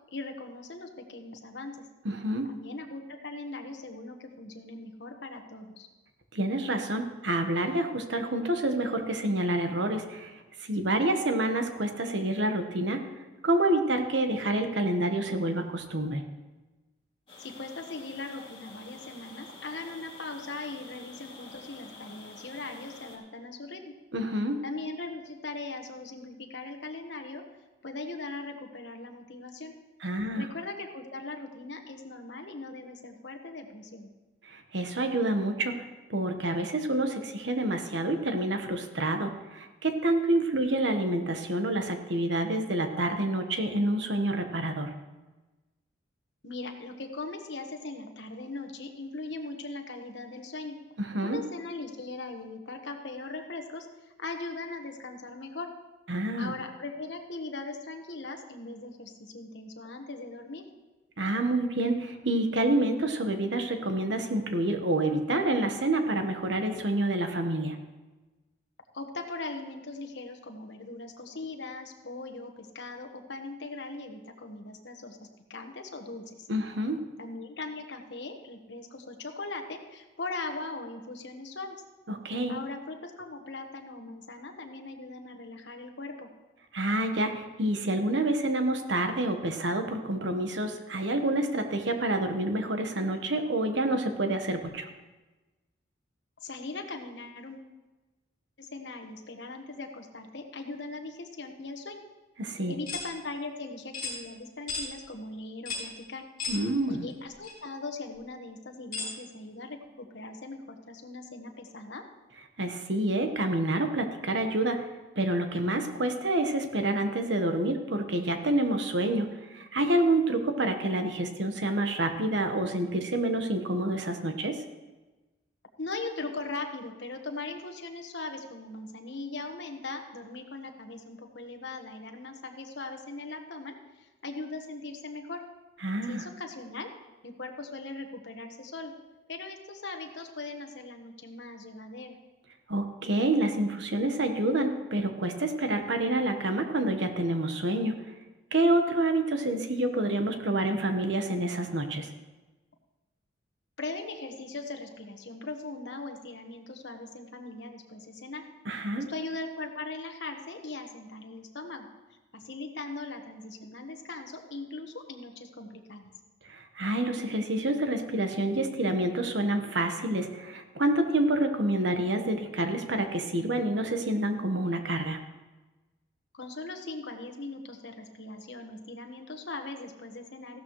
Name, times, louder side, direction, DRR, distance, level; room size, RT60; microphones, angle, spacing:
voice 1, 0.1-1.9 2.4-5.9 17.4-23.9 24.6-27.4 27.8-29.7 30.3-34.1 46.4-50.8 51.2-55.7 56.3-60.6 68.9-76.5 77.2-81.8 82.5-86.3 96.4-97.7 98.6-102.0 102.7-106.2 106.9-112.0 125.8-135.4 136.1-136.9 137.2-138.9 139.3-142.2 153.8-158.4 159.0-166.1 176.3-180.6, left 3 dB, 70° left, 4 dB, 1.3 m, -40 dB
voice 2, 2.0-2.5 6.3-13.0 13.4-16.2 24.1-24.6 30.0-30.5 34.4-35.7 36.1-44.9 51.0-51.4 56.1-56.5 61.2-67.8 76.5-77.0 82.1-82.6 86.7-94.9 102.4-102.7 106.5-107.1 112.6-114.9 115.2-124.6 135.8-136.2 142.7-147.9 148.5-152.1 158.7-159.1 166.4-175.2, right 1 dB, 75° right, 6 dB, 1.2 m, -28 dB
sound 1, 17.3-23.2, left 3 dB, 30° left, 2.4 m, -49 dB
Bolts into Iron Pipe Flange, 102.9-103.1 103.9-104.2 104.7-104.9 105.7-105.9 106.4-106.6 107.4-107.5 108.9-109.1, left 4 dB, 50° left, 4.7 m, -34 dB
15.5 x 12.0 x 3.1 m, 1.2 s
head